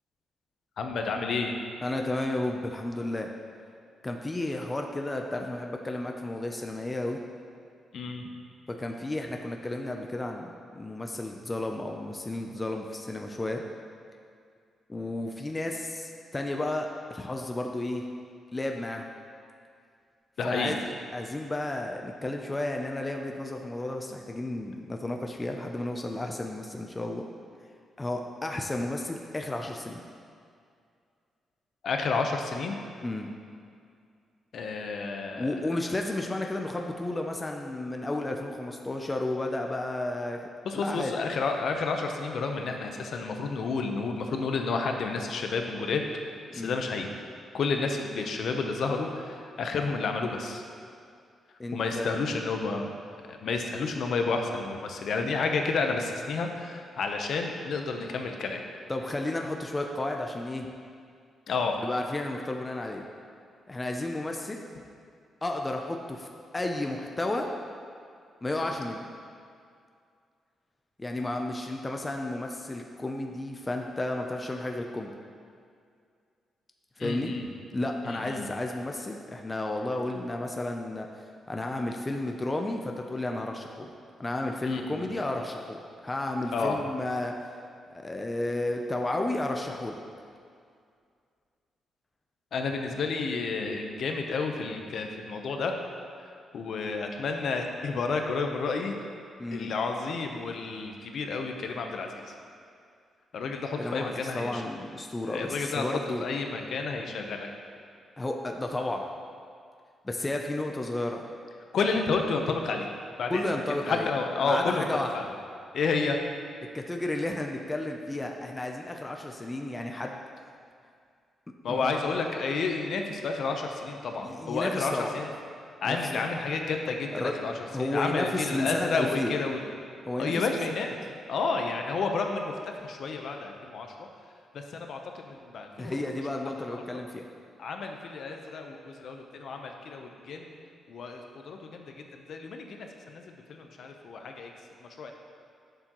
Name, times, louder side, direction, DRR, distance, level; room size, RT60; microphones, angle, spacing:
voice 1, 0.8-1.5 7.9-8.2 20.4-20.7 31.8-32.8 34.5-35.7 40.6-46.0 46.5-47.1 47.5-50.6 51.7-52.9 53.3-58.6 61.5-61.8 77.0-77.5 78.0-78.5 84.6-85.1 86.5-86.8 92.5-95.7 96.5-98.9 99.5-102.2 103.3-104.6 105.2-105.9 106.2-107.5 111.7-112.9 113.2-115.3 115.7-116.2 121.6-125.3 125.8-127.5 127.8-129.6 130.2-130.9 131.3-132.5 132.8-134.1 134.5-135.0 135.3-135.9 136.7-136.8 137.6-140.6 140.9-144.5 144.8-145.1, left 4 dB, 60° left, 4 dB, 0.8 m, -31 dB
voice 2, 1.8-3.3 4.0-7.2 8.7-13.6 14.9-18.0 18.5-19.1 20.4-20.8 21.1-27.3 28.0-30.0 33.0-33.3 35.4-41.1 46.5-46.8 51.6-52.1 58.9-60.7 61.8-63.0 63.7-64.6 65.4-66.3 66.5-67.5 68.4-69.0 71.0-75.1 77.0-77.3 77.7-81.1 81.5-83.9 84.2-87.3 87.9-90.0 99.4-99.7 103.8-106.2 108.2-109.1 110.0-111.2 113.3-114.1 114.4-115.1 116.7-120.2 121.7-121.9 124.2-125.2 125.8-126.2 127.1-127.3 127.7-129.3 130.1-130.5 135.8-137.2, left 2 dB, 15° left, 2 dB, 0.5 m, -32 dB
11.0 x 6.9 x 3.0 m, 2.3 s
cardioid pair, 140°, 0 cm